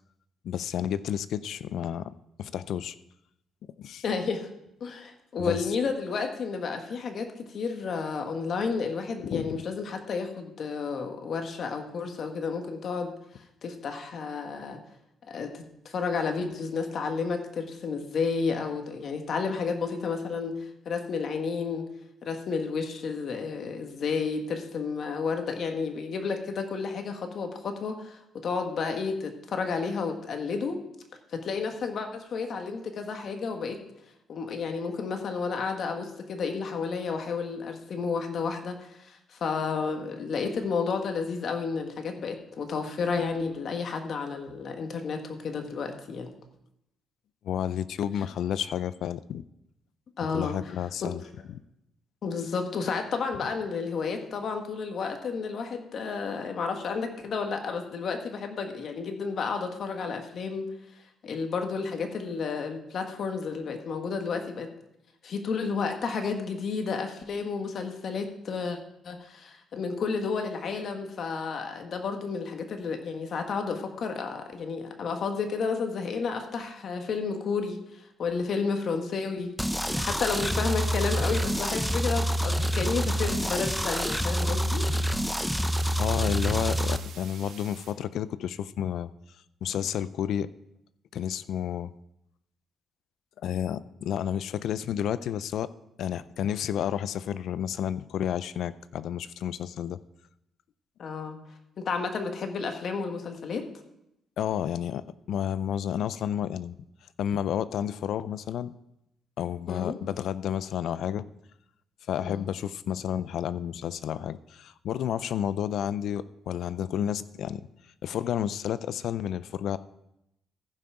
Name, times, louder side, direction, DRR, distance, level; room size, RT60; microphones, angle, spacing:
voice 1, 0.4-3.0 3.8-4.0 5.4-5.7 9.2-9.6 47.4-49.4 50.3-51.2 86.0-89.1 89.6-90.5 91.1-91.9 93.4-95.7 96.0-100.0 104.4-106.8 107.2-108.7 109.4-111.3 112.1-117.7 118.0-119.8, left 9 dB, 75° left, 16 dB, 0.4 m, -31 dB
voice 2, 4.0-4.5 4.8-13.1 13.6-14.8 15.3-21.9 22.2-30.8 31.3-33.8 34.3-46.3 50.2-50.5 51.0-51.1 52.2-60.7 61.2-64.7 65.2-68.8 69.0-79.5 79.9-84.9 101.0-101.4 101.8-103.6 109.7-110.0 112.2-112.4, left 5 dB, 60° left, 5 dB, 1.5 m, -31 dB
sound 1, 79.6-87.0, equal, ahead, 0.5 m, -27 dB
sound 2, 79.9-87.9, right 7 dB, 75° right, 1.4 m, -46 dB
15.0 x 5.8 x 4.9 m, 0.83 s
cardioid pair, 90°, 0 cm